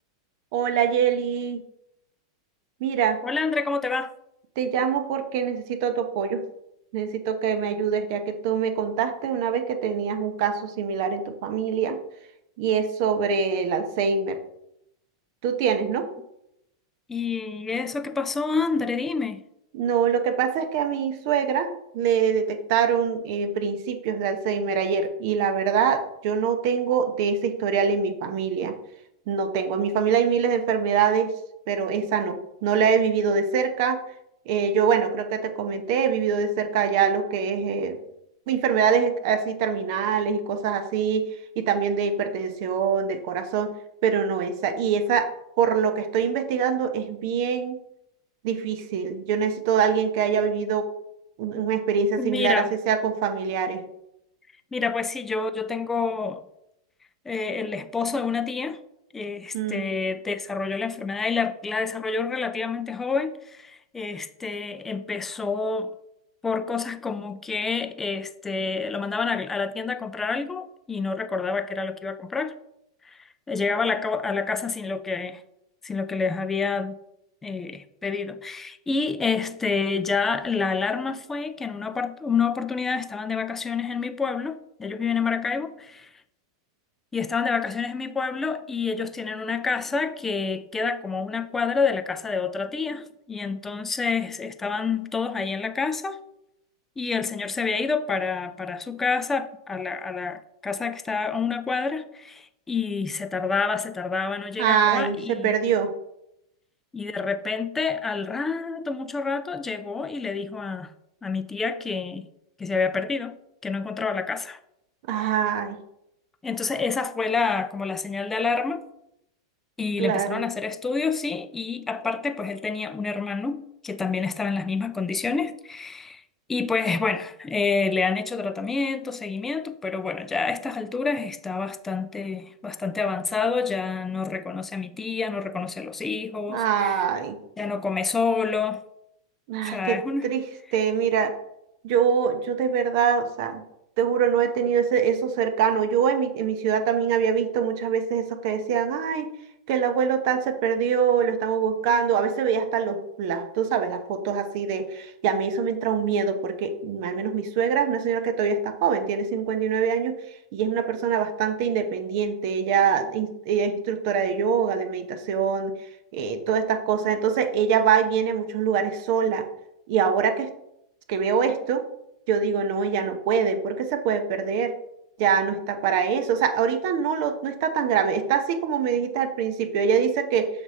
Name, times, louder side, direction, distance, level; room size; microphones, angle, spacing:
voice 1, 0.5-1.6 2.8-3.2 4.6-6.4 6.9-12.0 12.6-14.4 15.4-16.1 19.7-28.8 29.3-31.3 31.7-34.0 34.5-38.0 38.5-41.3 41.6-43.7 44.0-45.3 45.6-47.8 48.4-50.9 51.4-53.8 59.5-59.8 104.6-105.9 115.1-115.8 120.0-120.4 136.5-137.4 139.5-140.0 140.2-140.4 140.7-141.3 141.8-143.6 144.0-149.3 149.7-160.1 160.5-165.8 166.1-169.5 169.9-170.5 171.1-171.8 172.3-174.7 175.2-180.5, right 7 dB, 50° right, 0.7 m, -24 dB
voice 2, 3.2-4.1 17.1-19.4 52.2-52.7 54.7-56.4 57.3-58.8 59.1-66.0 66.4-72.5 73.0-75.4 75.8-76.9 77.4-86.1 87.1-96.2 97.0-105.5 106.9-110.9 111.2-112.2 112.6-113.3 113.6-114.6 115.1-115.3 116.4-118.8 119.8-126.2 126.5-137.0 137.6-138.8 139.6-140.3, left 4 dB, 15° left, 0.5 m, -28 dB
6.8 x 3.5 x 4.1 m
figure-of-eight pair, 90°, 2 cm